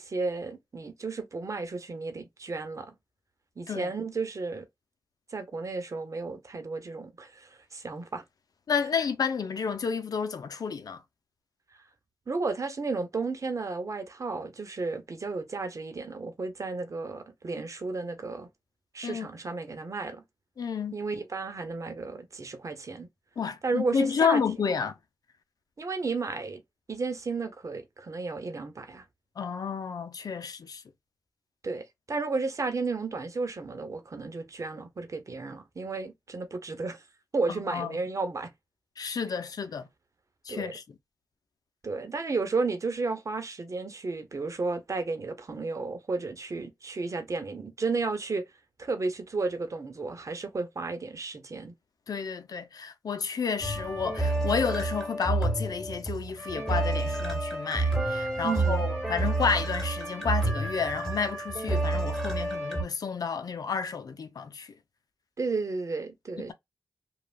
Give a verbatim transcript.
些你就是不卖出去你也得捐了。以前就是在国内的时候没有太多这种想法。那那一般你们这种旧衣服都是怎么处理呢？如果它是那种冬天的外套，就是比较有价值一点的，我会在那个脸书的那个市场上面给它卖了。嗯，因为一般还能买个几十块钱。哇，但如果是夏天，这么贵啊？因为你买一件新的可以可能也要一两百啊。哦，确实是。对，但如果是夏天那种短袖什么的，我可能就捐了或者给别人了，因为真的不值得我去买，也没人要买。哦，是的，是的，确实。对，但是有时候你就是要花时间去，比如说带给你的朋友，或者去去一下店里，你真的要去特别去做这个动作，还是会花一点时间。对对对，我确实，我我有的时候会把我自己的一些旧衣服也挂在脸书上去卖，然后反正挂一段时间，挂几个月，然后卖不出去，反正我后面可能就会送到那种二手的地方去。对对对对对对。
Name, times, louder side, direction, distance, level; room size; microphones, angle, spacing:
voice 1, 0.0-2.9 3.6-4.7 5.3-8.2 12.3-18.5 18.9-20.2 20.9-23.1 23.6-24.4 25.8-26.6 26.9-29.0 31.6-37.0 37.3-38.5 40.5-40.7 41.8-48.4 48.8-51.7 58.4-58.8 65.4-66.5, right 3 dB, 50° right, 1.0 m, -33 dB
voice 2, 8.7-11.0 19.0-19.3 20.6-20.9 23.4-24.9 29.4-30.8 37.5-37.9 39.0-39.9 40.5-40.8 52.1-64.7, left 6 dB, 70° left, 0.6 m, -31 dB
sound 1, 53.6-62.8, right 2 dB, 10° left, 2.0 m, -29 dB
3.2 x 2.4 x 2.4 m
cardioid pair, 45°, 7 cm